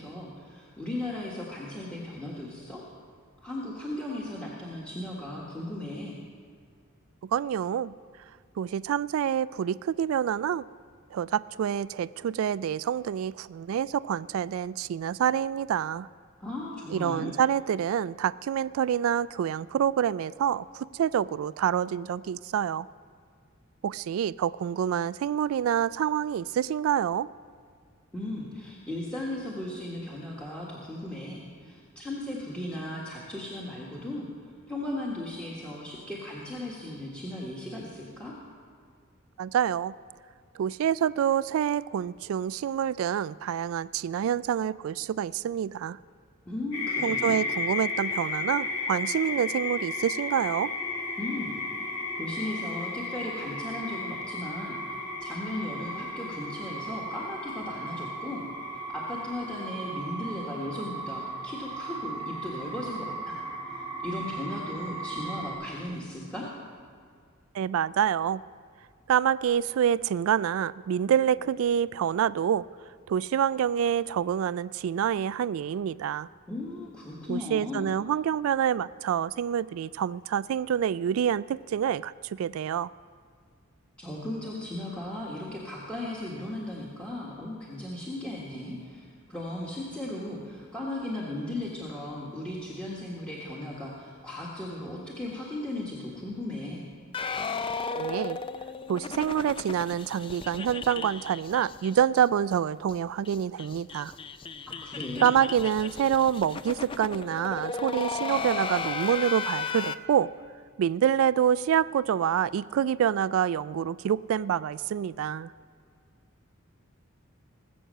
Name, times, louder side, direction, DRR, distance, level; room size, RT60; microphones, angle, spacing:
voice 1, 0.0-2.8 3.4-6.1 16.4-17.3 28.1-38.3 46.4-47.4 51.2-51.5 52.2-54.8 55.2-66.5 76.5-77.9 84.0-96.8 104.6-105.3, left 1 dB, 5° left, -5 dB, 1.5 m, -36 dB
voice 2, 7.3-7.9 8.6-10.7 11.1-16.1 16.9-22.9 23.8-27.3 39.4-39.9 40.6-46.0 47.0-50.7 67.5-68.4 69.1-72.7 73.1-76.3 77.3-82.9 97.9-98.4 98.9-104.2 105.2-110.3 110.8-115.5, right 9 dB, 75° right, 17 dB, 0.3 m, -27 dB
sound 1, 46.7-65.5, left 1 dB, 70° left, 3.7 m, -34 dB
sound 2, 97.1-102.2 102.5-102.6 102.9-103.0 103.3-110.0, left 5 dB, 25° left, 0.4 m, -35 dB
19.5 x 8.0 x 6.4 m, 2.1 s
head